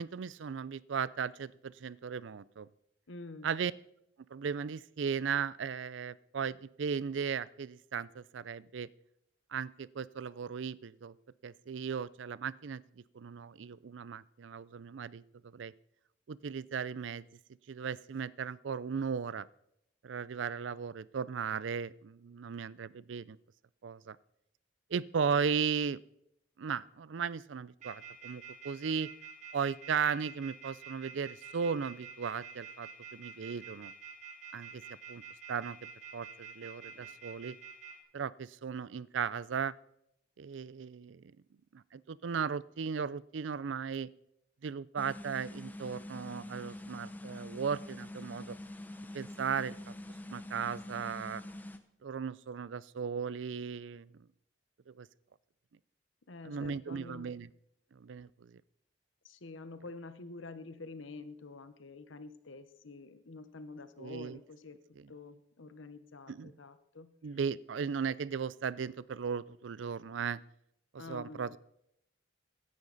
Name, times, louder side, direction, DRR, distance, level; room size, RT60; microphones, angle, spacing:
voice 1, 0.0-2.7 3.4-3.7 4.3-8.9 9.5-11.1 11.4-12.8 13.1-15.7 16.3-17.2 17.7-19.5 20.0-23.4 23.8-24.2 24.9-26.0 26.6-29.1 29.5-33.9 34.5-34.8 35.1-35.2 35.5-35.8 36.1-37.5 38.1-39.7 40.4-41.3 41.7-44.1 44.6-48.6 49.1-49.9 50.3-51.4 52.0-54.3 54.9-55.1 56.4-57.5 57.9-58.6 64.0-64.4 66.3-66.5 67.2-70.4 70.9-71.6, right 6 dB, 80° right, 20 dB, 0.4 m, -36 dB
voice 2, 3.1-3.5 56.3-57.3 59.2-64.8 65.1-67.1 71.0-71.6, left 3 dB, 90° left, 12 dB, 1.0 m, -48 dB
sound 1, 27.8-37.9, right 7 dB, 40° right, 2.3 m, -47 dB
sound 2, 45.0-51.8, left 1 dB, 10° left, 0.7 m, -45 dB
16.0 x 10.5 x 4.0 m, 0.77 s
head